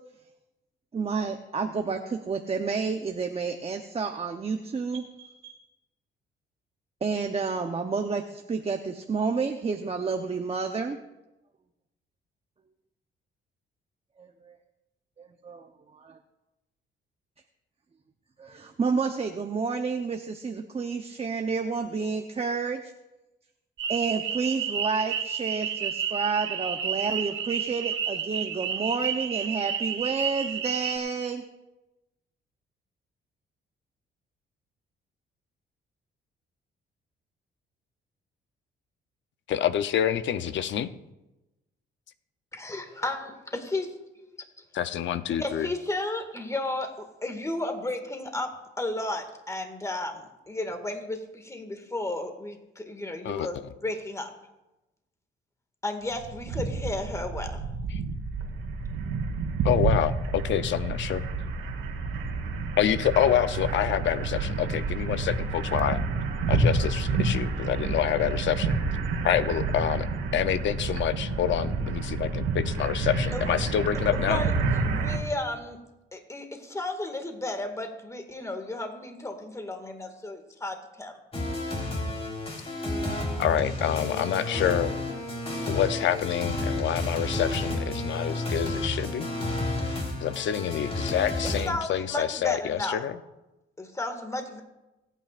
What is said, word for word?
My I go by Cooking with They May is a May answer on YouTube. And um, my mother would like to speak at this moment. Here's my lovely mother. My mother say, good morning, Mister Caesar Cleese, sharing everyone, be encouraged. And please like, share, subscribe, and I'll gladly appreciate it. Again, good morning and happy Wednesday. Can others hear anything? Is it just me? Um, she's, Testing one, two, three. Cecil, you're, you are breaking up a lot. And, um, you know, when you were speaking before, we, you know, you uh, were breaking up. And yet we could hear her well. Oh, wow. Okay, so I'm not sure. Oh, you could, oh, wow. So I have bad reception. Okay, give me one second, folks, while I adjust this issue, because I didn't know I have bad reception. All right, well, um, M A, thanks so much. Hold on, let me see if I can fix my reception. Am I still breaking up now? We, um, it, it sounds a little better, but we, you know, you haven't been talking for long enough, so it's hard to tell. All right, um, I'm not sure what's happening and why my reception is not as good as it should be. Because I'm sitting in the exact same place I sat yesterday. Now. It sounds much better.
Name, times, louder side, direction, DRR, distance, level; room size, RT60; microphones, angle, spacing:
voice 1, 0.9-5.6 7.0-11.0 14.2-14.5 15.2-16.2 18.4-22.9 23.9-31.4, right 5 dB, 30° right, 4 dB, 0.9 m, -30 dB
sound 1, 23.8-31.0, right 8 dB, 70° right, 1.2 m, -31 dB
voice 2, 39.5-40.9 44.7-45.7 53.2-53.5 59.6-61.2 62.8-66.0 66.5-68.8 69.2-70.1 70.3-74.4 83.4-84.9 85.7-89.3 90.2-93.2, left 10 dB, 70° left, 12 dB, 0.7 m, -27 dB
voice 3, 42.5-43.9 45.3-48.5 48.8-54.3 55.8-57.6 73.3-73.6 74.1-75.8 76.1-81.2 91.4-93.1 93.8-94.6, left 2 dB, 15° left, 5 dB, 2.0 m, -33 dB
sound 2, 56.1-75.2, right 3 dB, 85° right, 2.1 m, -29 dB
sound 3, 81.3-91.7, left 1 dB, 30° left, 3.9 m, -31 dB
27.0 x 9.2 x 2.5 m, 1.0 s
cardioid pair, 90°, 20 cm